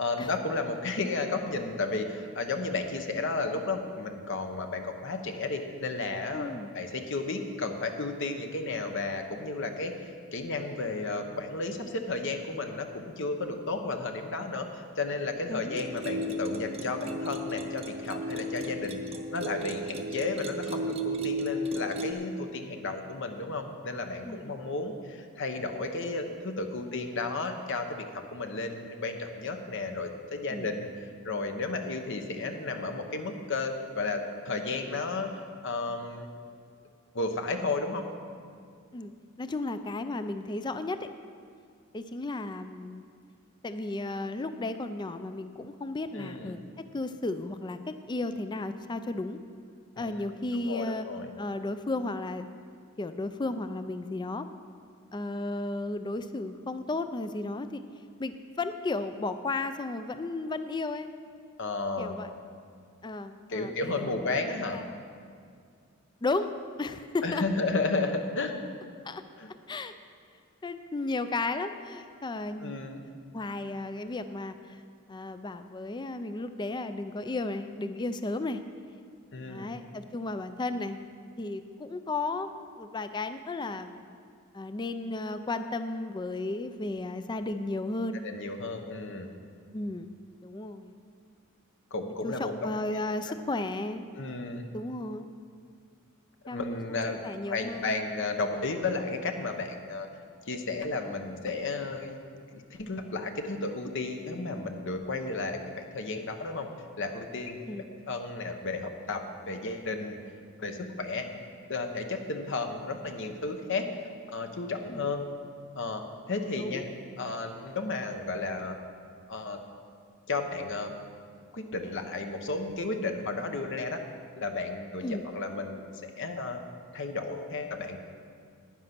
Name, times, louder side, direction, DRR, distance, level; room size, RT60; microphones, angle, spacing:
voice 1, 0.0-36.3 37.1-38.0 46.1-46.6 50.0-50.2 50.6-51.3 61.6-62.2 63.5-64.8 67.2-68.6 69.4-69.5 72.6-73.0 79.3-79.8 88.1-89.3 91.9-92.7 93.3-93.4 94.1-94.7 96.4-100.1 100.4-102.2 102.5-106.7 107.0-110.2 110.6-111.3 111.7-113.9 114.3-115.3 115.7-116.9 117.2-118.8 119.3-119.6 120.3-120.9 121.5-124.0 124.4-126.6 126.9-128.0, left 3 dB, 60° left, 6 dB, 1.0 m, -33 dB
voice 2, 6.3-6.7 15.5-15.8 24.2-24.6 30.5-30.7 38.9-39.1 39.4-41.1 41.9-43.1 43.6-49.4 50.0-51.1 51.4-52.5 53.0-54.5 55.1-57.8 58.2-61.1 62.0-62.3 63.0-64.8 66.2-66.5 66.8-67.4 69.0-69.2 69.7-69.9 70.6-72.7 73.3-74.8 75.1-78.6 79.4-81.0 81.4-82.5 82.8-84.1 84.5-88.3 89.7-90.1 90.4-91.0 92.2-94.1 94.7-95.3 96.5-96.8 97.2-97.9 107.7-107.8 114.9-115.1 116.5-116.8 125.0-125.2, left 2 dB, 20° left, 10 dB, 0.4 m, -34 dB
sound 1, 15.8-22.1, equal, 30° right, 0.8 m, -34 dB
10.5 x 9.6 x 5.9 m, 2.2 s
head